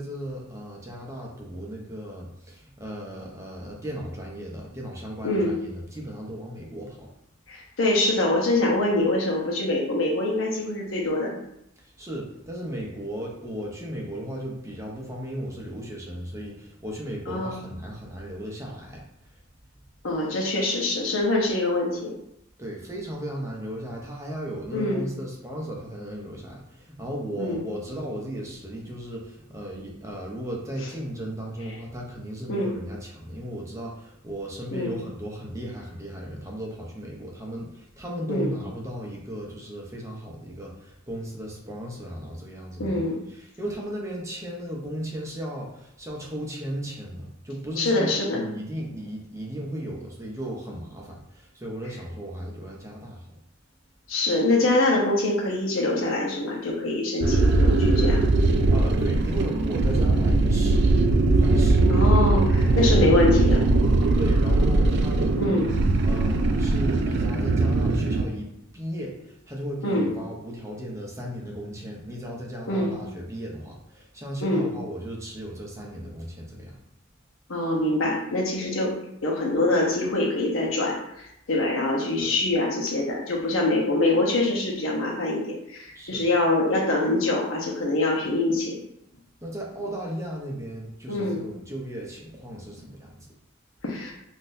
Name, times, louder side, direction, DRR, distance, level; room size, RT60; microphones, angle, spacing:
voice 1, 0.0-7.1 11.8-19.1 22.6-53.4 58.7-62.1 62.7-63.1 64.2-65.7 66.1-76.7 82.2-82.4 85.9-86.2 89.4-93.3, equal, 15° right, -2 dB, 0.6 m, -36 dB
voice 2, 5.2-5.5 7.5-11.4 17.3-17.6 20.0-22.1 24.7-25.1 27.4-27.6 32.5-32.7 34.7-34.9 38.3-38.5 42.8-43.2 47.8-48.4 54.1-58.2 61.9-63.8 65.4-65.7 69.8-70.1 72.7-72.9 74.4-74.7 77.5-78.9 79.2-88.8 91.1-91.4 93.8-94.1, left 2 dB, 90° left, -2 dB, 0.8 m, -24 dB
sound 1, 57.2-68.2, right 2 dB, 60° right, 0.3 m, -20 dB
3.7 x 2.6 x 2.6 m, 0.79 s
head